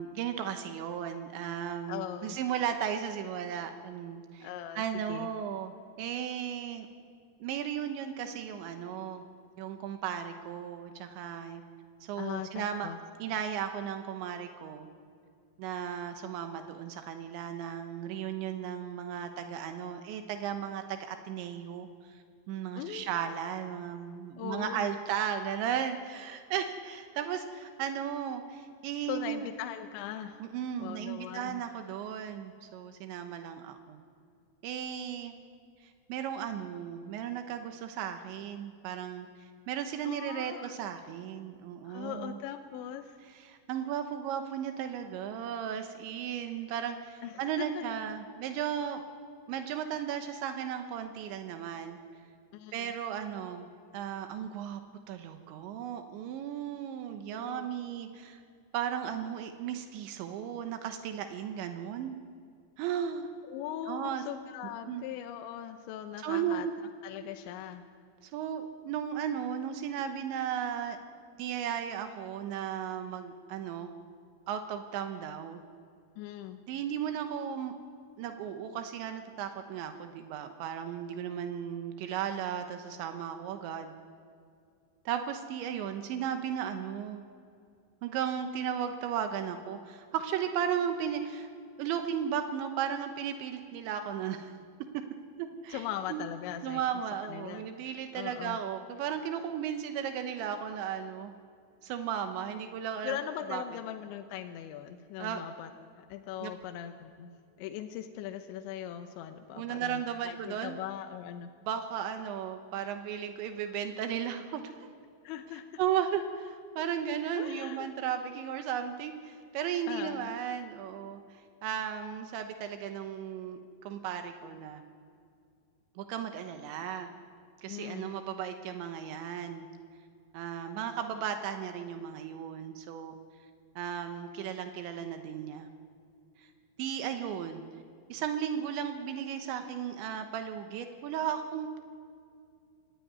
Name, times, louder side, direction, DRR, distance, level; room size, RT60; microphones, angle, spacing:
voice 1, 0.0-4.5 4.8-6.9 7.4-9.2 9.6-11.6 12.0-12.9 13.2-14.9 15.6-22.2 22.5-29.5 30.4-34.0 34.6-35.3 35.8-42.4 43.5-49.0 49.5-52.0 52.7-53.7 53.9-54.8 55.1-58.4 58.7-62.2 62.8-63.3 63.9-64.2 64.9-65.1 66.2-66.6 68.2-71.0 71.3-73.9 74.5-75.6 76.7-77.7 78.2-83.9 85.1-87.2 88.0-91.5 91.8-94.6 95.4-95.8 96.1-96.2 96.6-101.3 101.8-103.2 103.5-103.6 105.2-105.4 106.4-106.5 109.6-110.8 111.6-114.9 115.8-124.8 126.0-127.1 127.6-129.7 130.3-133.2 133.8-135.7 136.8-137.6 138.1-141.8, right 9 dB, 85° right, 6 dB, 3.3 m, -35 dB
voice 2, 1.9-2.4 4.4-5.3 12.2-13.0 22.8-23.1 24.4-24.9 29.0-30.5 30.8-31.6 40.0-40.7 41.8-43.2 47.2-48.0 52.5-52.9 57.2-57.7 63.5-66.7 67.0-67.8 76.2-76.6 95.7-96.8 97.2-97.7 98.1-98.6 103.0-105.7 106.0-107.3 107.6-111.5 115.2-115.8 117.4-117.9 119.9-120.3 127.7-128.1, left 11 dB, 85° left, 7 dB, 3.2 m, -40 dB
25.0 x 12.0 x 9.6 m, 2.3 s
omnidirectional pair, 5.2 m